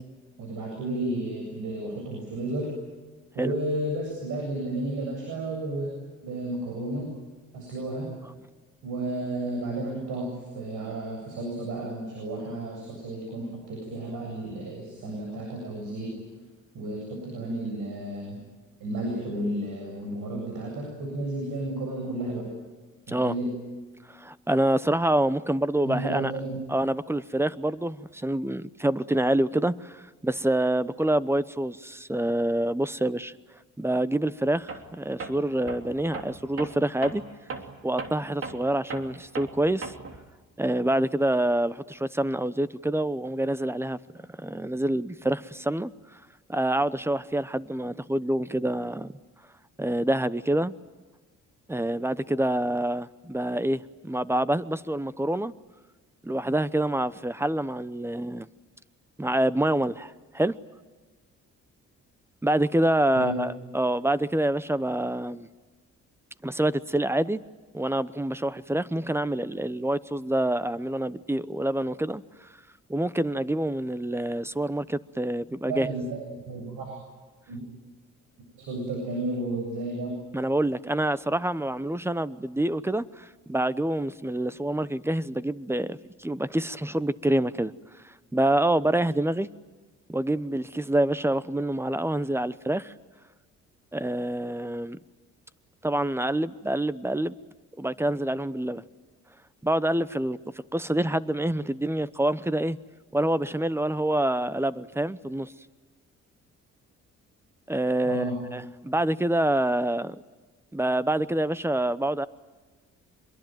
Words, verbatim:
وتبعته لي واحطهم في الفريزر. حلو. وبس بقلي البانيه يا باشا وبمكرونه اسلقها، وبعدين احطها في ع- في صلصه بقى متشوحه. الصلصه دي تكون حطيت فيها بقى السمنه بتاعتك او الزيت، وتحط كمان ال- الملح وال- والبهارات بتاعتك، وتنزل فيها المكرونه كلها بقى اه، وتقلب. انا صراحه ممكن برضو بح... انت انا اه انا باكل الفراخ برضو عشان فيها بروتين عالي وكده. بس آه، باكلها بوايت صوص. آه، بص يا باشا، بجيب الفراخ، آه، صدور، آه، بانيه، آه، صدور فراخ عادي، واقطعها حتت صغيره عشان تستوي كويس. آه، بعد كده بحط شويه سمنه او زيت وكده، واقوم جاي نازل عليها في... آه، نازل بالفراخ في السمنه. آه، اقعد اشوح فيها لحد ما تاخد لون كده، آه، ذهبي كده. آه، بعد كده بقى ايه، ما بقى بس- بسلق المكرونه لوحدها كده مع في حله مع ال... مع بميه وملح. حلو. بعد كده حلو. اه بعد كده يا باشا ب- بسيبها تتسلق عادي، وانا بكون بشوح الفراخ. ممكن اعمل ال- الوايت صوص ده اعمله انا بدقيق ولبن وكده، وممكن اجيبه من السوبر ماركت، آه، بيبقى لا جاهز. ال- براحتك. الصوص ده بتعمله ازاي بقى؟ ما انا بقول لك، انا صراحه ما بعملوش انا بالدقيق وكده، بجيبه من من السوبر ماركت جاهز. بجيب آه، بيبقى كيس اسمه شوربه كريمه كده. ب- اه بريح دماغي، واجيب الكيس ده يا باشا، باخد منه معلقه وانزل على الفراخ. آه، طبعا اقلب اقلب اقلب، وبعد كده انزل عليهم باللبن. بقعد اقلب في ال- في القصه دي لحد ما ايه، ما تديني قوام كده ايه، ولا هو بشاميل ولا هو لبن، فاهم، في النص. آه اه بعد كده ب- بعد كده يا باشا بقعد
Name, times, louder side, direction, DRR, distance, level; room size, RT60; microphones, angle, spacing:
voice 1, 0.4-2.7 3.3-5.9 6.2-7.1 7.5-8.1 8.8-10.3 10.5-16.1 16.7-18.4 18.8-22.5 23.1-23.5 25.8-26.6 63.1-63.5 75.7-76.9 77.5-77.6 78.6-80.2 108.0-108.4, right 1 dB, 85° right, 1 dB, 7.8 m, -32 dB
voice 2, 24.1-26.3 26.7-33.3 33.8-37.2 37.8-39.9 40.6-44.0 44.4-45.9 46.5-49.1 49.8-50.7 51.7-55.5 56.2-58.5 59.2-60.6 62.4-65.5 66.4-67.4 67.7-72.2 72.9-75.9 80.3-87.7 88.3-89.5 90.1-92.9 93.9-95.0 95.8-97.3 97.8-98.8 99.6-100.4 100.7-102.8 103.1-105.5 107.7-108.2 108.5-110.2 110.7-112.3, right 1 dB, 10° right, 16 dB, 0.9 m, -26 dB
Tools, 34.7-34.9 35.2-40.2, right 4 dB, 45° right, 3.1 m, -38 dB
25.0 x 22.5 x 9.3 m, 1.3 s
cardioid pair, 90°, 30 cm